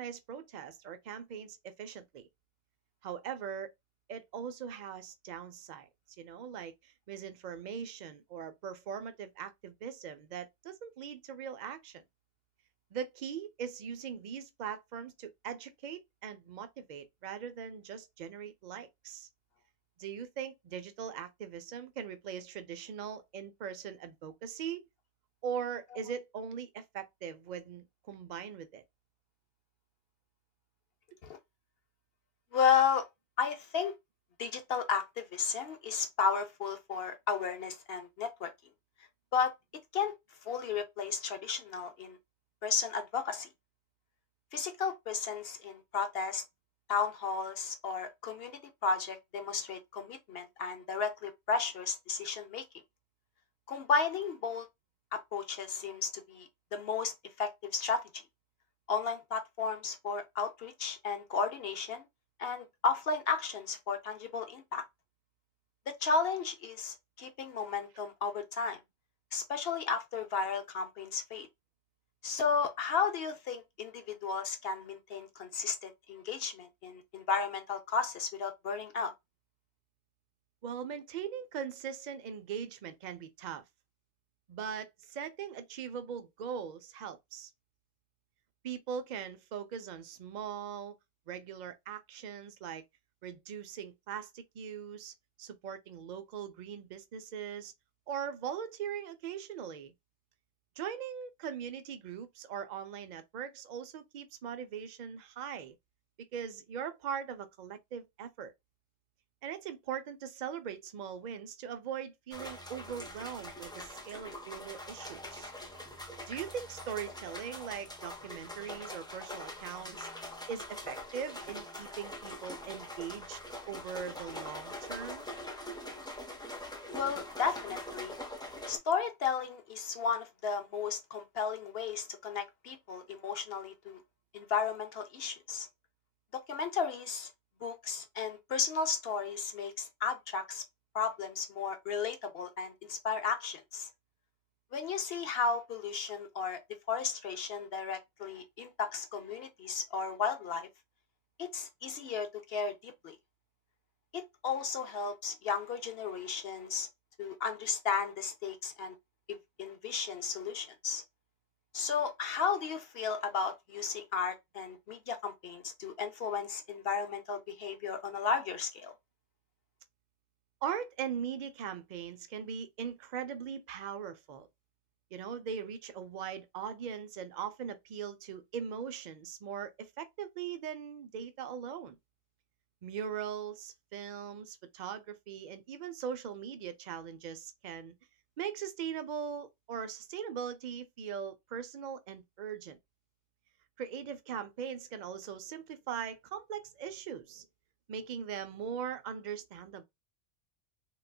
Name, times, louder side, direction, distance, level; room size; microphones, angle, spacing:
voice 1, 0.0-2.3 3.0-3.7 4.1-5.9 6.2-12.0 12.9-19.3 20.0-24.8 25.4-28.8 80.6-83.6 84.5-87.5 88.6-91.0 91.3-92.8 93.2-95.1 95.4-97.7 98.1-99.9 100.8-105.8 106.2-108.5 109.4-115.5 116.3-120.1 120.5-123.4 123.7-125.3 170.6-174.5 175.1-182.0 182.8-187.9 188.4-192.8 193.8-197.5 197.9-199.8, right 8 dB, 50° right, 0.5 m, -40 dB
voice 2, 32.5-33.1 33.4-33.9 34.4-38.5 39.3-39.5 39.9-40.1 40.5-42.2 42.6-43.5 44.5-46.4 46.9-52.6 53.7-54.7 55.1-57.1 57.4-58.0 58.9-62.0 62.4-64.8 65.9-68.8 69.3-71.5 72.2-79.1 126.9-128.2 128.7-134.0 134.3-135.7 136.3-137.3 137.6-140.6 140.9-143.9 144.7-146.6 146.9-150.7 151.4-153.2 154.1-156.9 157.2-158.9 159.3-161.0 161.7-168.9, left 5 dB, 65° left, 0.8 m, -34 dB
sound 1, 112.3-128.8, left 1 dB, 5° left, 0.3 m, -44 dB
3.8 x 2.3 x 2.2 m
omnidirectional pair, 1.2 m